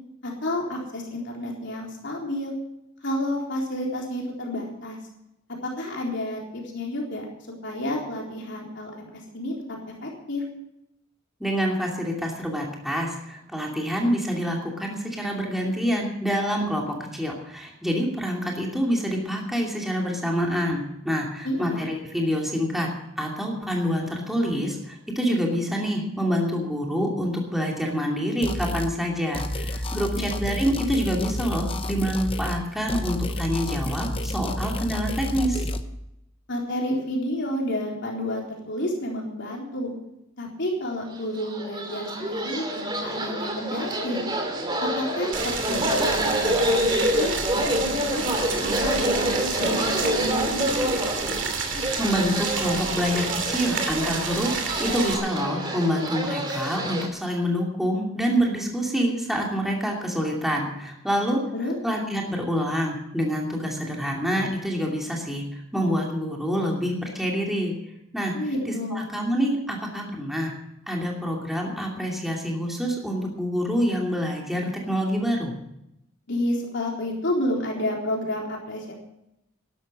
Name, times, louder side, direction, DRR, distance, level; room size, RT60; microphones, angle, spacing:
voice 1, 0.2-2.5 3.0-5.0 5.6-7.2 7.6-9.1 9.3-10.4 21.4-21.8 30.1-30.5 36.5-39.9 40.4-44.2 44.8-47.3 47.6-49.0 49.5-50.9 61.5-61.7 68.3-69.1 76.3-78.9, left 1 dB, 55° left, -2 dB, 3.9 m, -30 dB
voice 2, 11.4-22.9 23.2-35.6 52.0-61.4 61.8-67.7 68.1-68.3 68.6-70.5 70.9-75.5, equal, ahead, -1 dB, 2.7 m, -26 dB
sound 1, 28.4-28.9 29.3-32.6 32.9-35.8, left 1 dB, 25° left, 0.9 m, -30 dB
sound 2, 41.3-57.1, right 1 dB, 20° right, 2.6 m, -27 dB
Boiling, 45.3-55.1, right 5 dB, 60° right, 2.7 m, -30 dB
12.5 x 12.0 x 7.4 m, 0.84 s
head